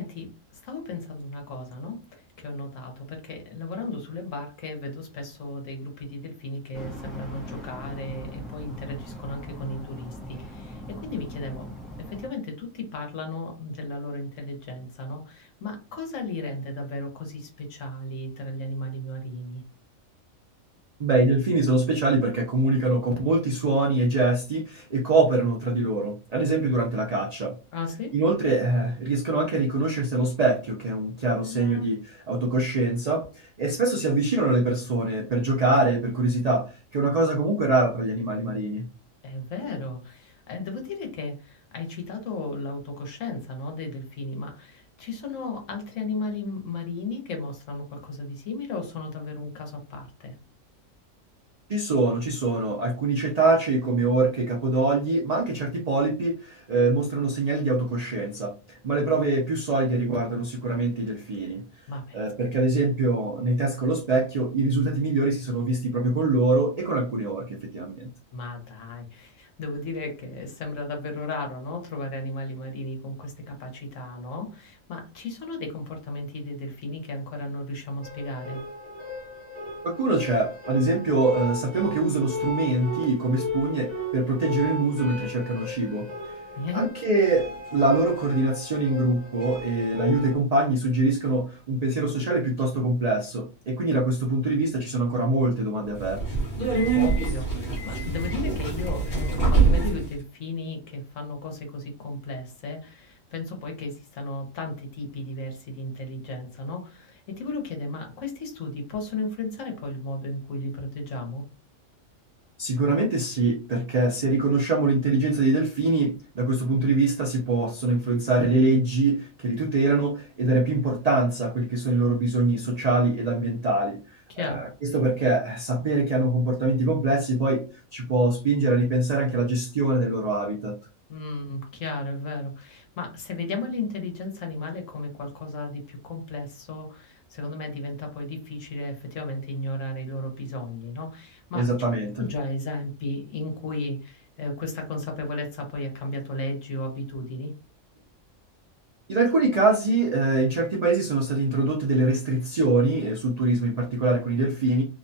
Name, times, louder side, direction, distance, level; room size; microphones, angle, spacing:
voice 1, 0.0-19.6 27.7-28.1 31.4-31.8 39.2-50.3 61.9-62.2 68.3-78.6 86.6-86.9 96.9-111.4 124.3-124.6 131.1-141.7 142.0-147.5, left 2 dB, 75° left, 1.2 m, -34 dB
sound 1, 6.7-12.3, equal, ahead, 0.4 m, -40 dB
voice 2, 21.0-27.6 28.1-32.0 32.3-38.9 51.7-58.5 58.8-61.6 62.1-68.1 79.8-86.4 86.7-96.2 112.6-127.7 127.9-130.8 141.5-142.2 149.1-154.8, right 2 dB, 80° right, 0.3 m, -24 dB
sound 2, 78.0-90.3, left 1 dB, 35° right, 1.0 m, -35 dB
Subway metro underground, 95.9-100.1, right 4 dB, 50° left, 1.1 m, -24 dB
2.8 x 2.1 x 2.6 m
omnidirectional pair, 1.4 m